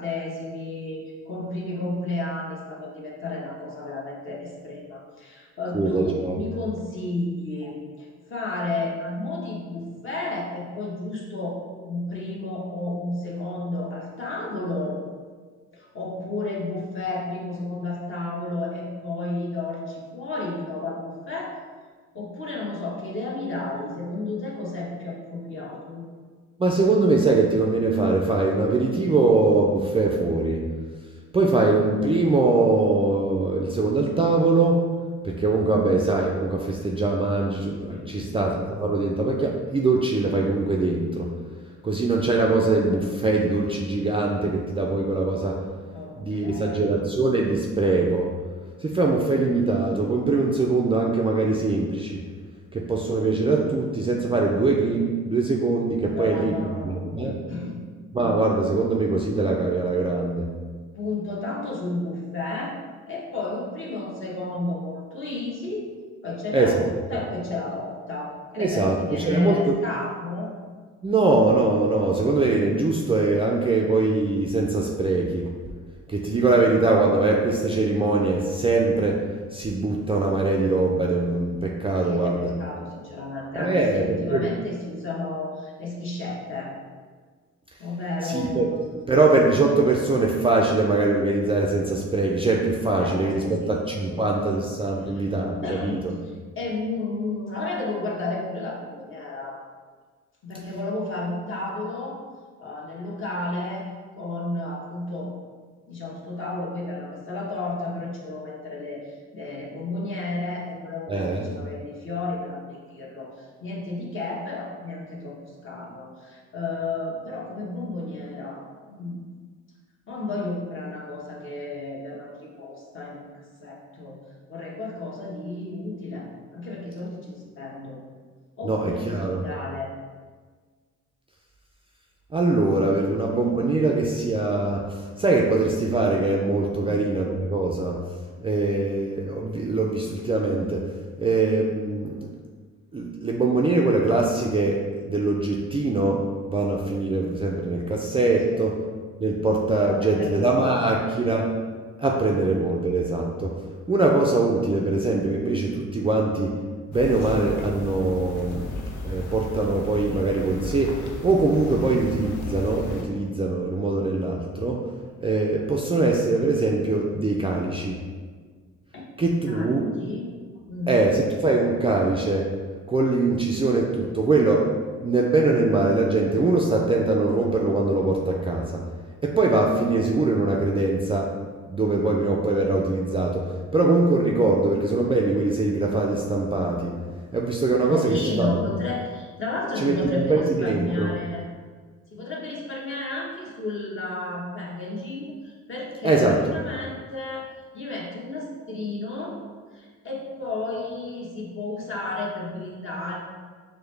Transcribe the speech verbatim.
con primi compleanni stanno a diventare una cosa veramente estrema. Eh, Sì, hai tu mi ragione. consigli fare a mo' di buffet e poi giusto un primo o un secondo al tavolo, oppure il buffet primo, secondo al tavolo e poi i dolci fuori di nuovo al buffet, oppure non lo so, che idea mi dai? Secondo te cos'è più appropriato? Ma secondo me sai che ti conviene fare? Fai un aperitivo a buffet fuori, poi fai un primo, il secondo al tavolo, perché comunque vabbè sai, comunque a festeggiare mangi, ci sta, senza farlo dentro, perché i dolci li fai comunque dentro, così non c'è la cosa del buffet di dolci gigante che ti dà poi quella cosa di Ok. esagerazione e di spreco. Se fai un buffet limitato, poi un primo e un secondo anche magari semplici, che possono piacere a tutti, senza fare due primi, due secondi, che poi è lì. eh. Ma guarda, secondo me così te la cavi alla grande. Punto tanto sul buffet e poi un primo e un secondo molto easy, poi c'è la Esatto, frutta e poi c'è la torta. Che ne pensi? esatto, cioè Viene molto. scarno? No, no, no, secondo me è giusto e anche poi senza sprechi. Che ti dico la verità, quando vai a queste cerimonie sempre si butta una marea di roba ed è un peccato, Sì, è guarda. peccato sinceramente, anche se Eh, ultimamente si usano le schiscette, sì, ovvero per- però per diciotto persone è facile magari organizzare senza sprechi, cioè è più facile eh, rispetto sì. a cinquanta sessanta invitanti, capito? E, mm, ora devo guardare pure la bomboniera, perché volevo fare un tavolo eh, nel locale con appunto, diciamo, sto tavolo poi per la festa alla torta, però ci volevo mettere le, le bomboniere e volevo che ci facessero Eh. vedere dei fiori per abbeldirlo. Niente di che, però neanche troppo scarno. Eh, però come bomboniera, mm, non voglio comprare una cosa che verrà riposta in un cassetto, vorrei qualcosa di utile, anche perché i soldi ce li spendo. No, è Oppure in chiaro. generale. Allora, per una bomboniera che sia. Sai che potresti fare che è molto carina come cosa? Eh, ho vi- l'ho visto ultimamente. Ehm, le bomboniere, quelle classiche dell'oggettino, vanno a finire sempre nel Sì, cassetto, nel portaoggetti senza della spazio. macchina, a prendere polvere, esatto. Una cosa utile, per esempio, che invece tutti quanti, bene o male, hanno, eh, portano poi magari con sé o comunque poi utilizzano, utilizzano in un modo o nell'altro, eh, possono essere per esempio dei calici che tu, Calici? Mm. eh, se tu fai un calice con l'incisione e tutto, quello nel bene o nel male la gente, uno sta attenta a non romperlo quando lo porta a casa e poi va a finire sicuro in una credenza dove poi prima o poi verrà utilizzato, però comunque un ricordo perché sono belli quelli serigrafati e stampati e ho visto che è una cosa che si Sì, lo fa, potre- tra l'altro ci si metti dei potrebbe pezzi dentro. risparmiare, si potrebbe risparmiare anche sulla packaging perché Esatto. praticamente gli metti un nastrino e poi si può usare per blindare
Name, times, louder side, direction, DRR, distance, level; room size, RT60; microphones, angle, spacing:
voice 1, 0.0-11.6 11.8-15.0 15.7-21.6 22.1-26.0 37.9-38.4 45.9-46.9 56.1-56.9 57.2-57.8 60.9-62.7 63.1-65.8 66.2-70.5 76.4-76.6 82.0-86.7 87.8-89.0 93.0-93.8 94.1-94.6 95.0-95.3 95.6-96.0 96.5-99.6 100.4-102.2 102.6-103.8 104.2-105.3 105.9-115.3 115.6-119.2 120.1-123.3 123.6-124.2 124.5-126.3 126.5-128.0 128.6-129.9 133.0-133.1 136.8-137.0 148.5-148.6 149.8-151.1 161.7-161.9 169.5-170.3 170.7-171.0 187.9-191.5 192.1-197.4 197.7-199.3 199.7-203.2, left 2 dB, 40° left, -3 dB, 1.0 m, -32 dB
voice 2, 5.7-6.4 26.6-30.6 31.3-34.8 35.2-41.3 41.8-45.6 46.2-48.3 48.8-52.2 52.7-56.6 56.8-57.3 58.1-60.4 66.5-66.7 68.6-69.7 71.0-75.5 76.1-79.2 79.5-82.5 83.5-84.5 88.2-88.7 89.1-96.1 111.1-111.5 128.6-129.4 132.3-138.0 138.4-140.8 141.2-142.3 142.9-148.8 149.2-151.5 152.0-153.5 153.9-156.5 156.9-158.7 159.0-164.8 165.2-168.0 169.2-169.8 170.9-172.5 172.9-174.7 175.0-178.8 179.2-181.3 181.7-187.0 187.3-188.5 189.8-191.1 196.0-196.4, right 3 dB, 20° right, -1 dB, 0.3 m, -22 dB
sound 1, 156.9-163.0, left 2 dB, 75° left, 0.6 m, -34 dB
4.7 x 2.1 x 3.2 m, 1.5 s
cardioid pair, 90°, 30 cm